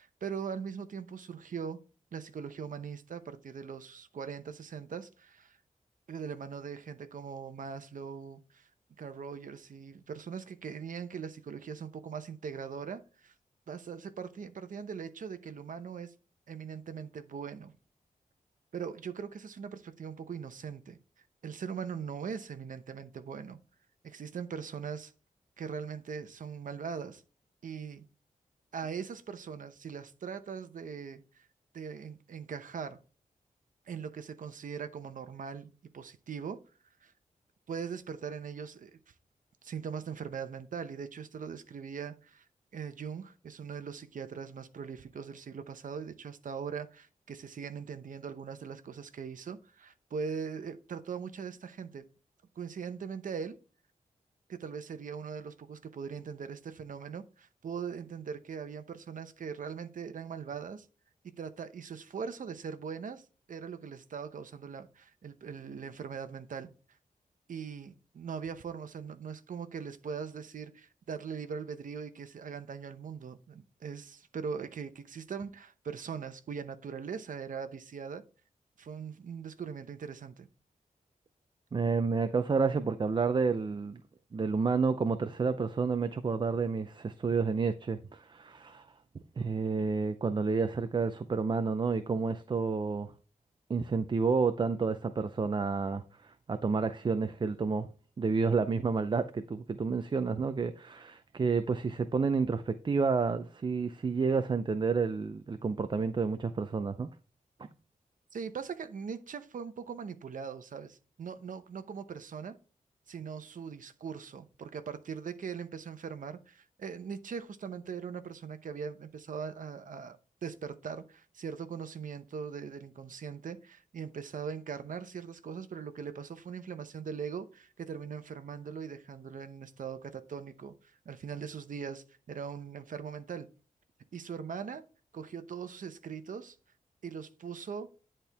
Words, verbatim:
Pero al mismo tiempo surgió la psicología humanista a partir de los cuarenta sesenta, de la mano de gente como Maslow, Carl Rogers y personas que querían que la psicología sea un poco más integradora. Basa- se partí- partían del hecho de que el humano es eminentemente bueno. Pero yo creo que esa es una perspectiva un poco inocente. El ser humano no es eminentemente bueno. Existen personas que realmente son malvadas y a esas personas, si las tratas de, de en- encajar en lo que se considera como normal y positivo, puedes despertar en ellos eh, síntomas de enfermedad mental. Y de hecho esto lo describía eh, Jung, es uno de los psiquiatras más prolíficos del siglo pasado, y de hecho hasta ahora que se siguen entendiendo algunas de las cosas que hizo, pues eh, trató a mucha de esta gente. Coincidentemente a él, que tal vez sería uno de los pocos que podría entender este fenómeno, pudo entender que había personas que realmente eran malvadas y, trata, y su esfuerzo de ser buenas era lo que les estaba causando la, el- el- la enfermedad mental. Y no había forma, o sea, no, no es como que les puedas decir, darle libre albedrío y que se hagan daño al mundo. Es, pero que, que existan personas cuya naturaleza era viciada fue un, un descubrimiento interesante. Me, me causa gracia porque hablar del, del humano como tercera persona me ha hecho acordar de mis estudios de Nietzsche, eh, cuando leí acerca del superhumano, ¿no? Y cómo esto incentivó tanto a esta persona a, a tomar acciones que él tomó debido a la misma maldad que tú, que tú mencionas, ¿no? Que, que pues si se pone en introspectiva, sí, sí llegas a entender el, el comportamiento de muchas personas, ¿no? Sí, pasa que Nietzsche fue un poco manipulado, ¿sabes? No, no, no como persona, sino su discurso, porque a partir de que él empezó a enfermar, eh, Nietzsche justamente era una persona que había empezado a, a- a despertar cierto conocimiento de- del inconsciente y empezado a encarnar ciertas cosas, pero lo que le pasó fue una inflamación del ego que terminó enfermándolo y dejándolo en un estado catatónico. Al final de sus días era un enfermo mental. Y su hermana cogió todos sus escritos y los puso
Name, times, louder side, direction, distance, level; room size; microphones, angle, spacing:
voice 1, 0.0-1.8 2.1-5.6 6.1-8.7 9.0-13.3 13.7-16.1 16.5-17.7 18.7-21.0 21.4-23.6 24.0-25.1 25.6-27.2 27.6-28.0 28.7-31.5 31.7-33.0 33.9-36.6 37.0-37.1 37.7-39.0 39.6-42.4 42.7-52.0 52.6-53.6 54.5-60.9 61.4-66.7 67.5-78.2 78.8-80.5 108.3-112.6 113.1-133.5 134.1-134.8 135.1-136.6 137.0-137.9, right 6 dB, 70° right, 0.8 m, -41 dB
voice 2, 81.7-84.0 84.3-88.9 89.4-93.1 93.7-97.9 98.2-107.1, right 4 dB, 35° right, 0.5 m, -30 dB
10.0 x 4.4 x 3.4 m
wide cardioid pair, 130°, 14 cm